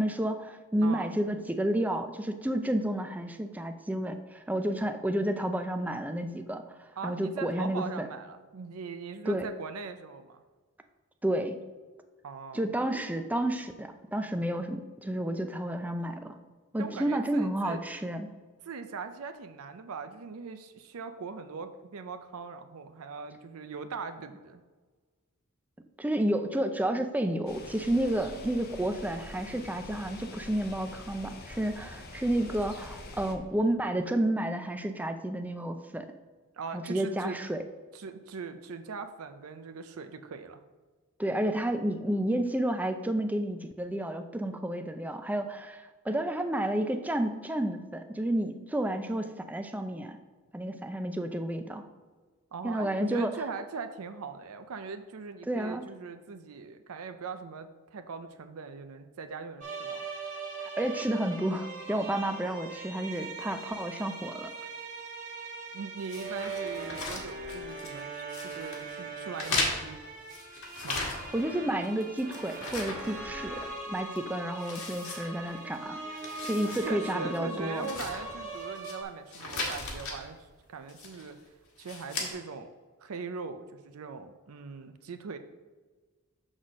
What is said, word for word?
说你买这个几个料，就是就是正宗的韩式炸鸡味，然后我就穿我就在淘宝上买了那几个，然后就裹下那个粉。你你是说在国内的时候吗？对，就当时当时当时没有什么，就是我就在淘宝上买了。我天呐，真的很好吃。自己炸鸡还挺难的吧？就是你需要裹很多面包糠，然后还要就是油大，对不对？就是油，就主要是费油。其实那个那个裹粉韩式炸鸡好像就不是面包糠吧，是是那个呃，我买的专门买的韩式炸鸡的那个粉，然后直接加水，只只只加粉跟这个水就可以了。对，而且它你你腌鸡肉还专门给你几个料，然后不同口味的料，还有。我当时还买了一个蘸蘸粉，就是你做完之后撒在上面，把那个撒上面就有这个味道。哦，我感觉就这还这还挺好的呀！我感觉就是你可以就是自己感觉也不要什么太高的成本，就能在家就能吃到。而且吃的很多，只要我爸妈不让我吃，还是怕怕我上火了。你你一般是就是怎么就是吃完一我就去买那个鸡腿或者鸡翅。买几个，然后就是在那炸，就一次可以炸比较多。我感觉就是，比如说你在外面吃这种炸鸡的话，感觉就是其实还是这种黑肉，就是这种嗯鸡腿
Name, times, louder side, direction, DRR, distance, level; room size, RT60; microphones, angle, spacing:
voice 1, 0.0-6.6 7.0-8.1 9.3-9.5 11.2-11.6 12.5-16.4 16.7-18.3 26.0-36.1 36.7-37.6 41.2-50.2 50.5-51.9 52.6-53.3 55.5-55.9 60.6-64.5 71.3-76.0 76.4-77.9, right 1 dB, 5° right, 7 dB, 0.4 m, -31 dB
voice 2, 0.8-1.1 7.0-10.4 12.2-12.6 16.8-17.8 18.6-24.6 36.6-37.4 37.9-40.6 52.5-60.0 65.7-70.0 70.8-71.0 76.8-80.4 80.7-81.4 81.8-82.7 83.0-85.4, right 5 dB, 70° right, 9 dB, 0.5 m, -40 dB
sound 1, 27.5-33.4, left 2 dB, 45° left, 0.8 m, -45 dB
sound 2, 59.6-79.0, right 3 dB, 35° right, 1.4 m, -41 dB
sound 3, 66.1-68.0 68.3-68.8 69.3-71.5 71.8-73.8 74.1-74.2 74.6-75.8 76.1-76.9 77.2-77.3 77.8-78.9 79.3-80.2 80.9-81.3 81.8-82.3, left 3 dB, 70° left, 1.6 m, -37 dB
6.3 x 4.1 x 6.2 m, 1.4 s
head